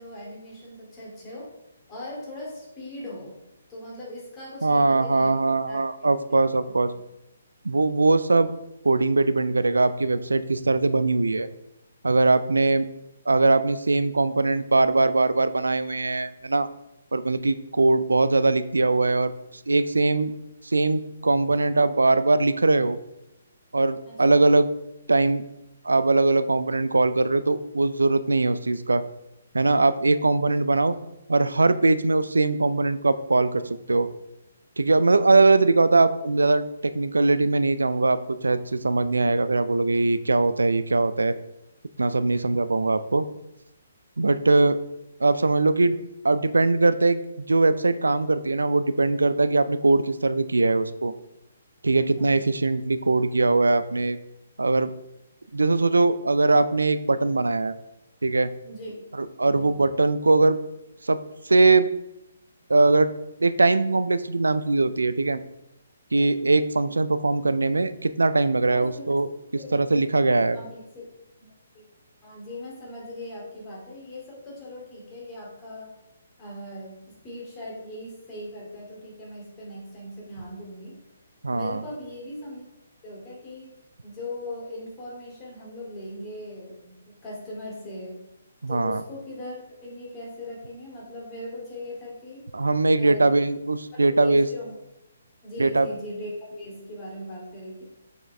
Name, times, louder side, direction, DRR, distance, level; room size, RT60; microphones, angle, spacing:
voice 1, 0.0-1.5 1.9-3.4 3.7-5.3 5.7-6.4 12.5-12.7 24.1-24.4 42.9-43.0 52.2-52.5 58.6-59.0 59.5-59.8 68.7-69.0 69.5-69.7 70.4-71.0 71.7-71.8 72.2-75.9 76.4-76.9 77.2-80.9 81.5-82.6 83.0-83.7 84.0-88.2 88.7-92.4 92.9-93.3 94.2-94.8 95.4-96.3 96.6-97.8, left 1 dB, 20° left, -4 dB, 2.3 m, -39 dB
voice 2, 4.6-6.9 7.6-8.5 8.8-11.5 12.0-12.9 13.3-16.7 17.1-19.3 19.7-20.3 20.6-23.0 23.7-24.7 25.1-25.4 25.8-29.0 29.5-30.9 31.3-33.6 33.9-34.1 34.8-41.3 42.0-43.3 44.2-44.8 45.2-46.0 46.2-47.2 47.5-51.1 51.8-54.2 54.6-54.9 55.5-57.7 58.2-58.5 59.2-60.6 61.0-61.2 61.5-61.9 62.7-63.1 63.4-65.4 66.1-69.3 69.7-70.6 81.4-81.8 88.6-89.0 92.5-94.5 95.6-95.9, right 3 dB, 75° right, 14 dB, 0.4 m, -21 dB
6.3 x 4.6 x 3.3 m, 0.88 s
figure-of-eight pair, 135°, 0 cm